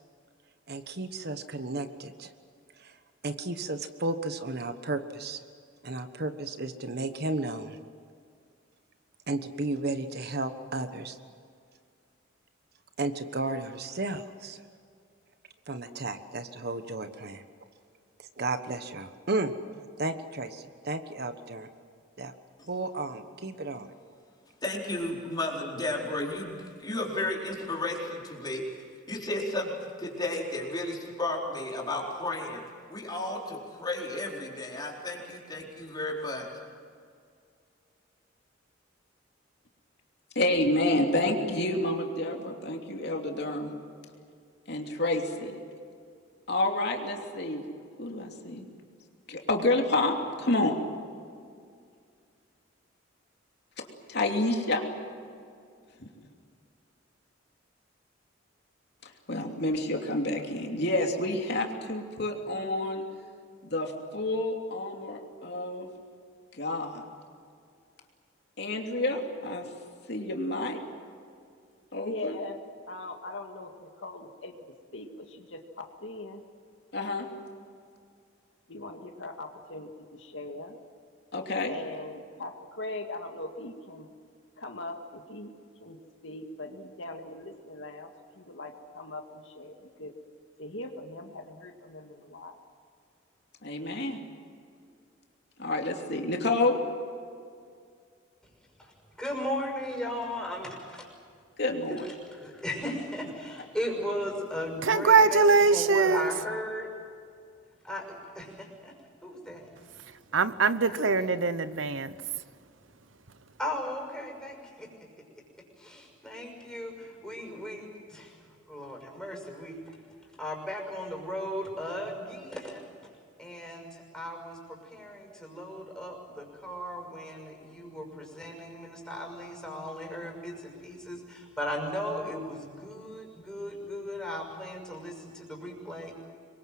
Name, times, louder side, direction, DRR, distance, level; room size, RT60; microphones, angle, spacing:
voice 1, 0.7-2.3 2.8-3.0 3.2-5.4 5.8-7.8 9.3-11.2 13.0-14.6 15.7-17.4 18.2-21.7 22.2-22.3 22.7-23.9, right 2 dB, 55° right, 9 dB, 1.3 m, -33 dB
voice 2, 24.6-28.7 29.1-32.6 32.9-36.5, left 2 dB, 20° left, -1 dB, 4.4 m, -33 dB
voice 3, 40.3-43.7 44.7-45.6 46.5-47.6 48.0-48.7 49.3-50.8 53.8-54.8 56.0-56.1 59.0-63.0 63.6-65.9 66.5-67.1 68.6-69.7 70.1-70.8 71.9-72.4 76.9-77.3 81.3-81.7 93.6-94.2 95.6-96.8 101.6-102.0, left 2 dB, 60° left, 2 dB, 2.9 m, -29 dB
voice 4, 72.0-72.6 72.9-74.6 74.9-76.4 78.7-80.8 81.7-84.1 84.6-85.5 85.8-86.0 86.2-89.7 90.0-90.1 90.6-92.5, left 2 dB, 75° left, 4 dB, 2.1 m, -41 dB
voice 5, 98.8-101.1 101.9-102.0 102.3-106.9 107.8-108.9 109.2-109.7 110.9-111.5 113.6-114.9 115.8-119.8 120.4-122.9 123.4-136.2, equal, 5° left, 0 dB, 6.1 m, -37 dB
voice 6, 104.9-106.3 110.3-112.1, right 4 dB, 85° right, 14 dB, 0.9 m, -22 dB
26.0 x 23.0 x 7.7 m, 2.2 s
head